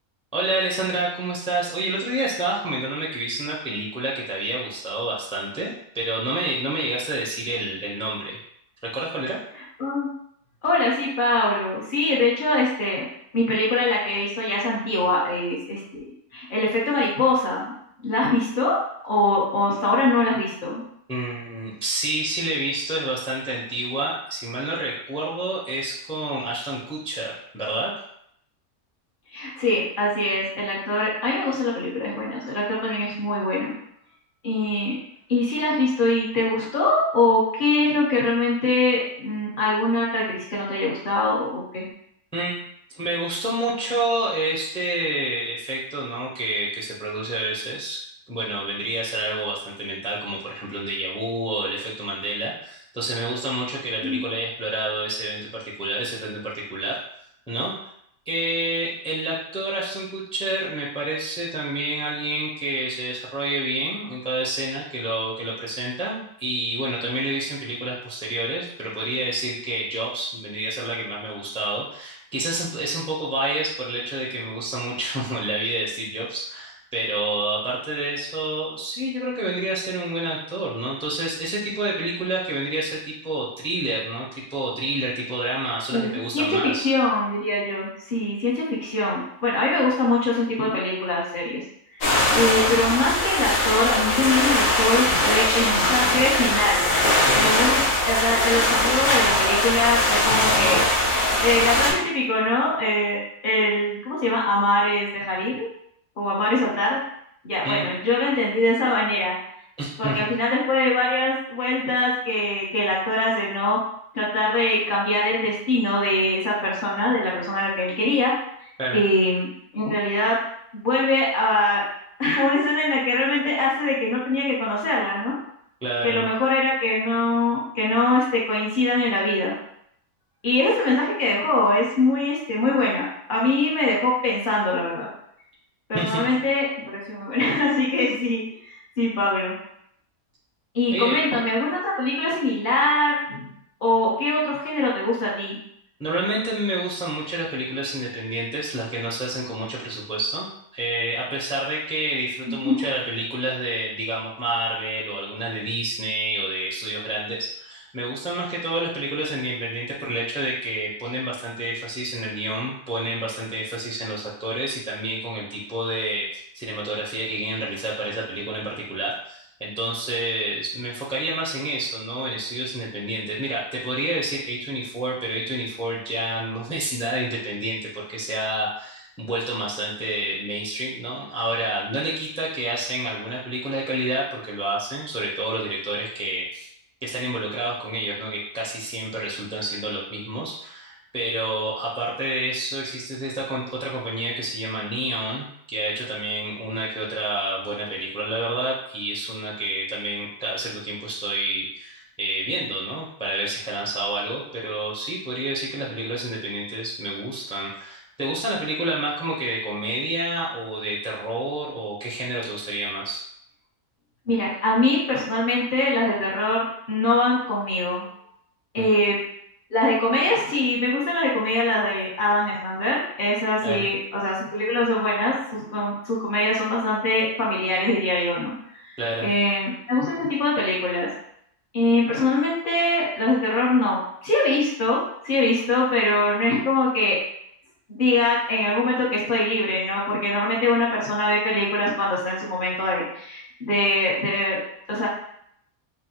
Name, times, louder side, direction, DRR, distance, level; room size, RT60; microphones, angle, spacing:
voice 1, 0.3-8.4 8.8-9.4 21.1-27.9 42.3-42.6 42.9-48.0 48.3-57.0 57.5-57.7 58.3-86.9 97.2-97.5 107.6-107.9 109.8-110.3 118.8-119.0 125.8-126.3 135.9-136.3 140.9-141.2 146.0-186.7 187.0-213.2 218.8-218.9 223.6-223.9 229.0-229.3, right 1 dB, 5° left, -4 dB, 0.5 m, -28 dB
voice 2, 10.6-13.1 13.3-16.0 16.3-17.7 18.0-18.8 19.0-20.8 29.3-33.7 34.4-35.0 35.3-41.9 54.0-54.2 85.9-91.6 91.9-92.0 92.3-96.8 97.3-105.7 106.2-107.0 107.4-109.4 110.0-113.8 114.1-118.3 118.6-119.5 119.7-120.4 120.7-121.8 122.2-125.3 126.0-129.6 130.4-135.1 136.0-139.5 140.7-143.5 143.8-145.6 152.6-152.8 214.3-218.0 218.7-219.2 219.7-228.5 228.8-231.1 231.7-235.0 235.2-237.2 237.9-244.6 244.9-245.1, left 2 dB, 40° left, -4 dB, 1.2 m, -23 dB
sound 1, 92.0-101.9, left 1 dB, 65° left, 1.5 m, -21 dB
5.5 x 2.2 x 2.9 m, 0.70 s
omnidirectional pair, 1.6 m